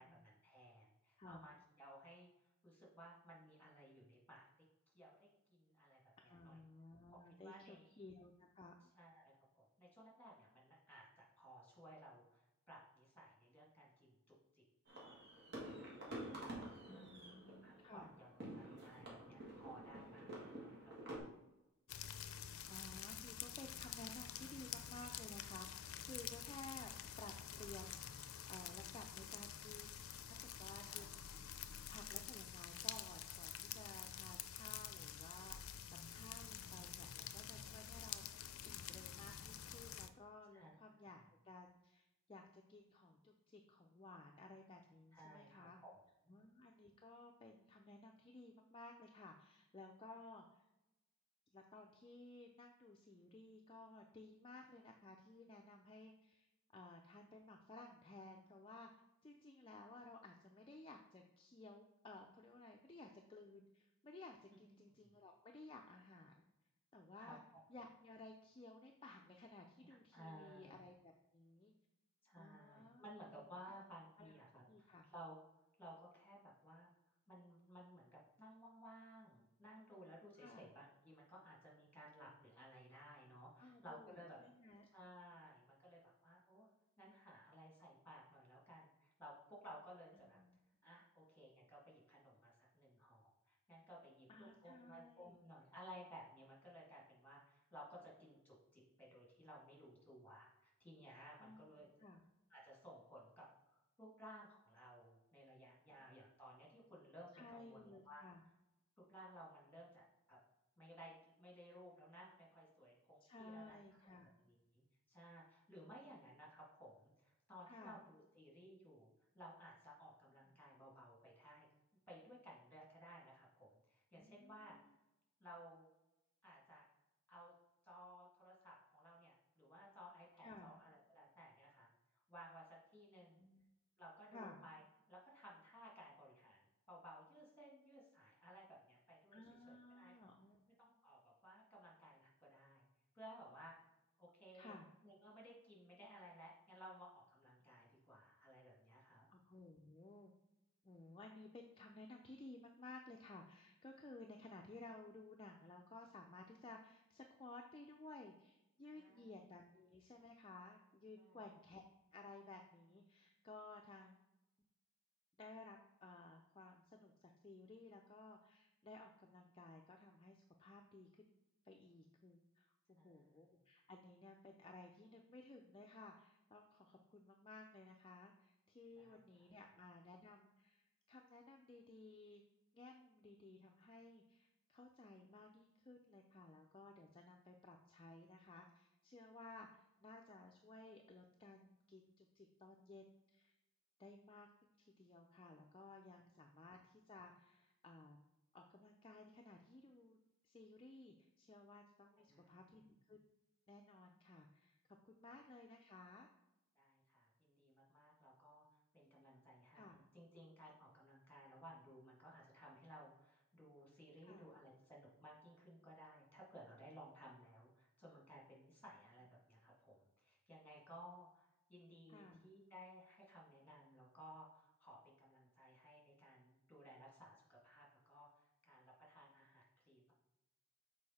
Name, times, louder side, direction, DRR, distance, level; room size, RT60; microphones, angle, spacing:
voice 1, 0.0-2.3 2.6-4.4 4.9-6.0 6.2-6.6 7.1-8.0 9.0-14.6 15.0-15.2 16.0-21.1 30.9-31.2 40.5-40.7 41.1-41.2 45.1-45.9 46.2-46.3 64.6-64.8 67.2-67.4 70.1-70.7 72.2-75.4 75.8-76.9 77.3-78.1 78.4-84.4 84.9-86.7 87.0-90.4 90.8-101.9 102.5-108.2 109.1-110.4 110.8-119.1 119.3-121.7 122.1-124.8 125.4-125.8 126.4-126.8 127.3-127.5 127.8-131.9 132.3-133.4 134.0-134.8 135.1-139.4 139.7-140.3 140.8-142.8 143.1-143.8 144.2-144.8 145.0-149.3 158.9-159.4 161.1-161.4 173.0-173.6 178.9-179.2 202.2-202.9 206.8-230.1, equal, 10° left, -3 dB, 1.9 m, -59 dB
voice 2, 6.2-8.7 16.9-18.1 22.4-26.9 27.2-29.9 30.3-31.5 31.9-45.8 46.3-50.6 51.5-56.5 56.7-58.9 59.2-66.5 66.9-67.4 67.7-71.7 72.4-73.0 73.7-73.8 74.2-74.3 74.7-75.1 80.4-80.7 83.6-84.9 90.1-90.6 94.3-95.4 101.4-101.7 102.0-102.2 105.9-106.1 107.3-108.4 113.2-114.3 117.7-118.0 124.1-124.8 130.4-130.7 133.4-133.6 134.3-134.6 139.3-140.6 144.5-144.9 149.3-150.3 150.8-161.8 162.1-164.2 165.4-171.3 171.6-182.4 182.7-193.5 194.0-194.5 194.8-198.2 198.5-200.2 200.4-203.2 203.7-204.8 205.0-206.3 209.7-210.0 214.2-214.5 222.1-222.4, left 2 dB, 25° left, 3 dB, 0.4 m, -58 dB
sound 1, 14.9-21.2, right 1 dB, 55° right, 1.9 m, -51 dB
sound 2, 21.9-40.1, left 10 dB, 85° left, 0.4 m, -49 dB
6.7 x 4.6 x 4.2 m, 0.91 s
head